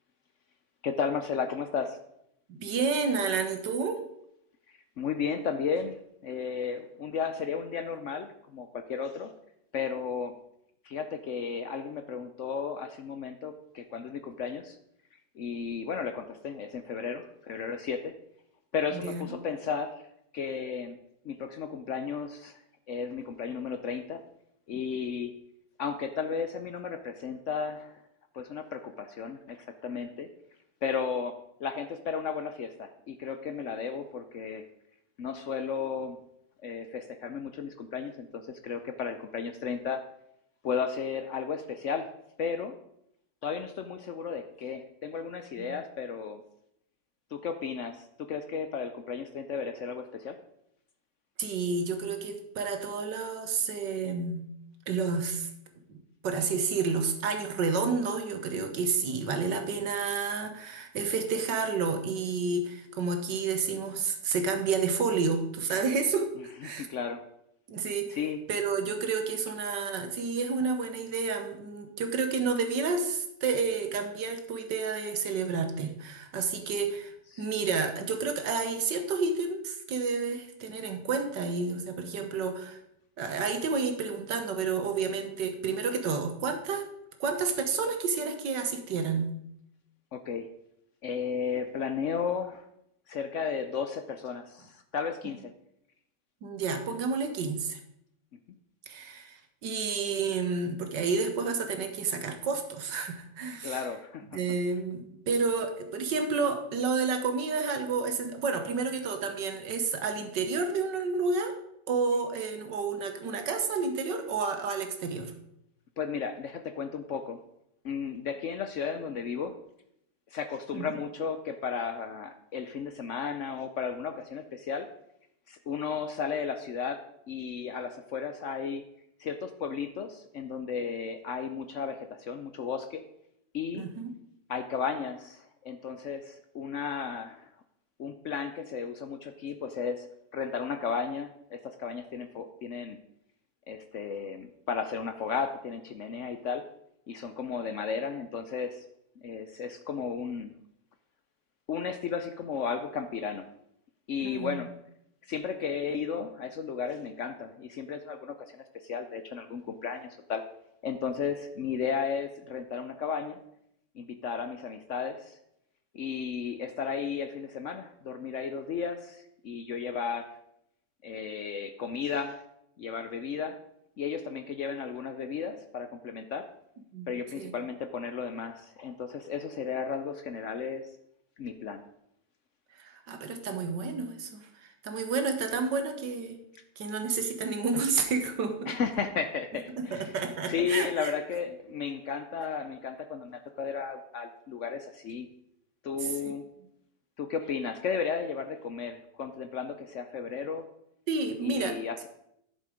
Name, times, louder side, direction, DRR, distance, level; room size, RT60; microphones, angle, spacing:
voice 1, 0.8-2.0 5.0-6.0 6.2-9.3 9.7-10.3 10.8-14.8 15.4-18.1 18.7-20.0 20.3-21.0 21.2-22.6 22.9-24.2 24.7-25.3 25.8-28.0 28.3-30.3 30.8-31.3 31.6-34.7 35.2-36.2 36.6-40.0 40.6-42.1 42.4-42.7 43.4-46.4 47.3-50.4 66.6-67.2 68.1-68.4 77.3-77.5 90.1-90.5 91.0-92.7 93.1-95.5 103.6-104.4 116.0-117.4 117.8-119.6 120.3-124.9 125.5-128.8 129.2-133.0 133.5-133.9 134.5-137.5 138.0-140.1 140.3-143.0 143.7-146.6 147.1-148.8 149.2-150.5 151.7-153.5 154.1-154.7 155.3-160.4 160.8-163.4 164.0-165.4 165.9-170.3 171.0-172.4 172.8-173.6 174.0-176.5 177.1-180.8 181.4-181.8 188.7-190.1 190.5-195.3 195.8-196.4 197.2-200.6 201.4-202.1, left 6 dB, 70° left, 8 dB, 0.7 m, -34 dB
voice 2, 2.5-4.0 18.9-19.2 45.6-45.7 51.4-54.5 54.9-55.5 55.9-56.0 56.2-66.3 66.6-66.9 67.7-68.2 68.5-82.8 83.2-86.9 87.2-89.4 96.4-97.8 98.9-103.8 104.3-111.5 111.9-115.3 120.7-120.8 133.7-134.1 154.2-154.6 176.9-177.1 177.4-177.5 182.8-186.4 186.8-188.7 189.9-191.1 196.0-196.1 201.1-201.8, right 4 dB, 70° right, 6 dB, 1.8 m, -30 dB
11.0 x 6.6 x 5.0 m, 0.77 s
omnidirectional pair, 2.0 m